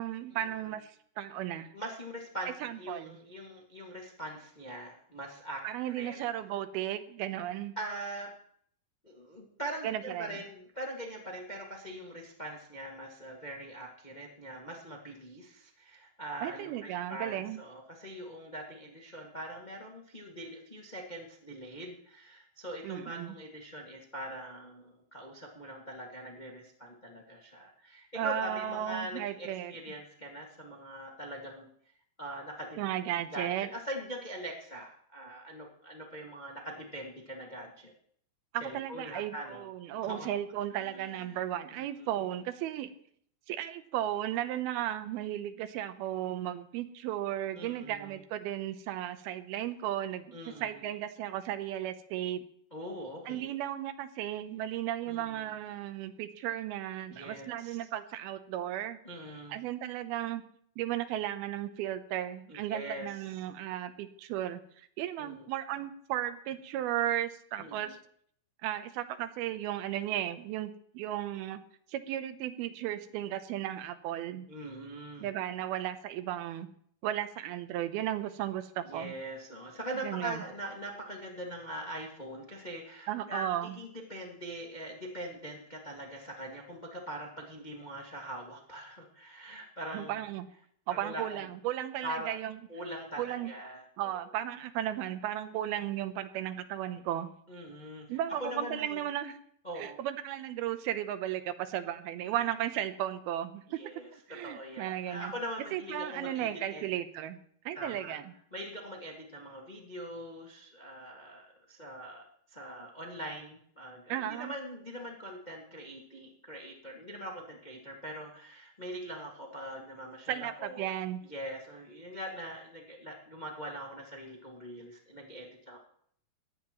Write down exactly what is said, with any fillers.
Um, pa'nong mas tao na? Mas yung responsive yung Example? yung yung response niya mas Parang hindi na accurate. siya robotic, gano'n? Ah, mm, parang Gano'n pa ganyan pa rin? rin parang ganyan pa rin pero kasi yung response niya mas, ah, very accurate niya, mas mabilis, Ay ah, yung talaga? Ang galing. response, oo. Kasi yoong dating edisyon parang merong few del few seconds delayed. So, itong Mm. bagong edisyon is parang kausap mo lang talaga, nagre-respond talaga siya. Ikaw ba may Wow, mga naging high-tech. experience ka na sa mga talagang, ah, Mga nakadependeng gadget? gadget? Aside diyan kay Alexa, ah, ano ano pa yung mga nakadepende ka na gadget? Ako talaga Cellphone yata 'no? iPhone, oo, Oo. cellphone talaga number one, Mm. iPhone. Kasi si iPhone lalo na mahilig kasi ako mag-picture, ginagamit Mm. ko din sa sideline ko, Mm. nagsa-sideline kasi ako sa real estate. Oh, Ang okey. linaw niya kasi, malinaw yung mga Mm. picture niya tapos lalo na Yes. 'pag sa outdoor, as Mm. in talagang di mo na kailangan ng filter, ang ganda ng, Yes. ah, picture. Yun naman Mm. more on for pictures tapos, Mm. ah, isa pa kasi yung ano niya, eh, yung yung security features din kasi ng Apple, di Mm. ba, na wala sa ibang wala sa Android, yun ang gustong-gusto ko, Yes, oo. Saka gano'n. napaka na napakaganda ng, ah, iPhone kasi, ah, Oo. magiging depende eh, dependent ka talaga sa kanya. Kumbaga parang 'pag hindi mo nga siya hawak parang parang O parang o parang wala kang kulang, kulang talaga parang yung kulang kulang talaga, oo, oo. parang ako naman, parang kulang yung parte ng katawan ko. Mm. Halimbawa, Ako naman pupunta lang ang naman ng oo. pupunta ka lang ng grocery, babalik ka pa sa bahay, naiwanan ko yung cellphone ko. Yes, totoo yan. Mga Ah, gano'n. ako naman Kasi mahilig parang akong ano na, eh, mag-edit-edit. calculator. Ay Tama. talaga? Mahilig akong mag-edit ng mga videos, ah, sa sa online 'pag ah, hindi Oo. naman hindi naman content creati creator, hindi naman ako content creator pero mahilig lang ako 'pag Sa namamasyal laptop ako 'yan? yes, yun nga na nag la gumagawa lang ako ng sarili kong reels, nag-e-edit lang ako.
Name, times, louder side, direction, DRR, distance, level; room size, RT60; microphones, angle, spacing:
voice 1, 0.0-1.7 2.6-3.2 5.6-7.7 9.8-10.3 16.4-17.6 22.8-23.4 28.2-29.7 32.8-33.7 38.5-42.9 43.5-52.4 53.3-59.0 59.5-60.4 60.8-68.0 68.6-71.6 71.9-74.5 75.2-76.7 77.0-79.1 80.0-80.4 83.1-83.8 89.9-90.5 90.9-92.6 93.2-93.5 94.0-97.3 98.1-99.4 99.8-103.8 104.1-105.3 105.7-107.4 107.7-108.3 114.1-114.5 120.3-121.2, right 12 dB, 80° right, 11 dB, 2.6 m, -35 dB
voice 2, 1.7-6.2 7.7-8.3 9.0-31.7 32.2-33.0 33.3-37.9 38.6-39.7 40.0-40.3 40.8-41.4 41.7-42.1 47.5-48.2 50.3-50.7 52.7-53.6 55.1-55.5 57.1-57.8 59.0-59.6 62.5-63.3 65.2-65.4 67.6-67.9 74.5-75.3 78.8-90.2 90.9-91.4 92.0-92.3 92.7-94.2 97.5-99.0 99.6-100.0 103.7-104.1 104.4-106.9 107.7-108.2 108.5-120.9 121.3-125.8, right 1 dB, 40° left, -1 dB, 0.6 m, -42 dB
20.0 x 15.0 x 3.0 m, 0.63 s
omnidirectional pair, 4.6 m